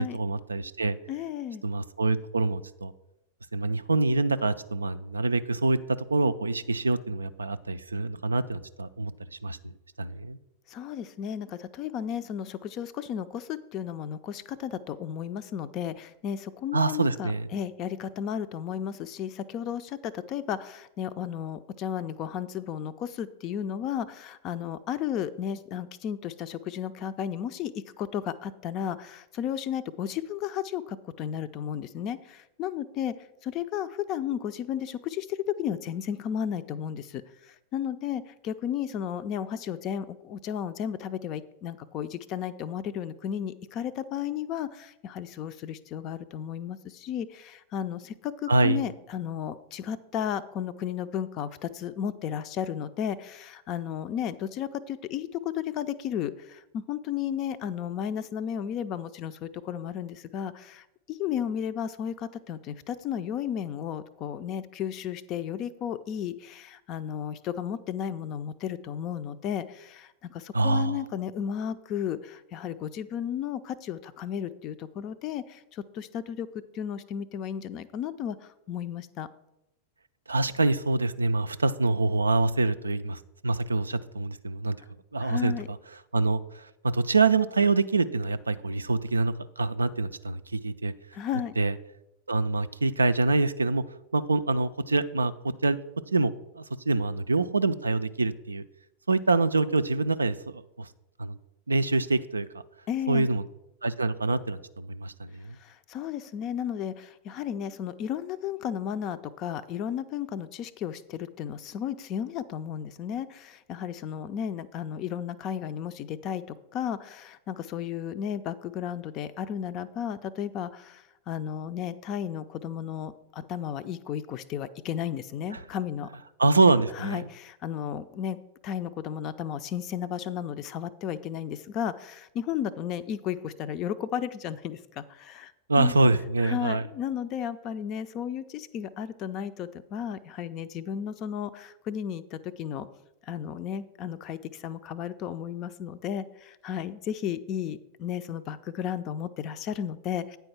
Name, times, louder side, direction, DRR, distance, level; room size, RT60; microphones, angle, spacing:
voice 1, 0.0-1.0 1.6-2.9 3.5-9.6 10.0-10.4 16.7-17.5 48.5-48.8 70.5-71.0 80.3-84.8 85.1-85.5 86.1-90.9 91.6-91.7 92.3-93.8 94.1-95.8 96.1-98.6 99.1-100.9 101.2-101.4 101.7-102.5 103.1-103.4 103.8-105.6 126.4-127.3 135.7-136.8, right 3 dB, 80° right, 13 dB, 0.3 m, -25 dB
voice 2, 1.1-1.6 10.7-33.1 33.4-76.5 76.7-79.3 85.2-85.7 91.1-91.5 102.9-103.3 105.6-116.4 116.7-126.1 127.0-135.9 136.4-142.9 143.2-150.4, left 9 dB, 35° left, 14 dB, 0.4 m, -34 dB
9.1 x 4.6 x 5.8 m, 0.90 s
figure-of-eight pair, 90°, 0 cm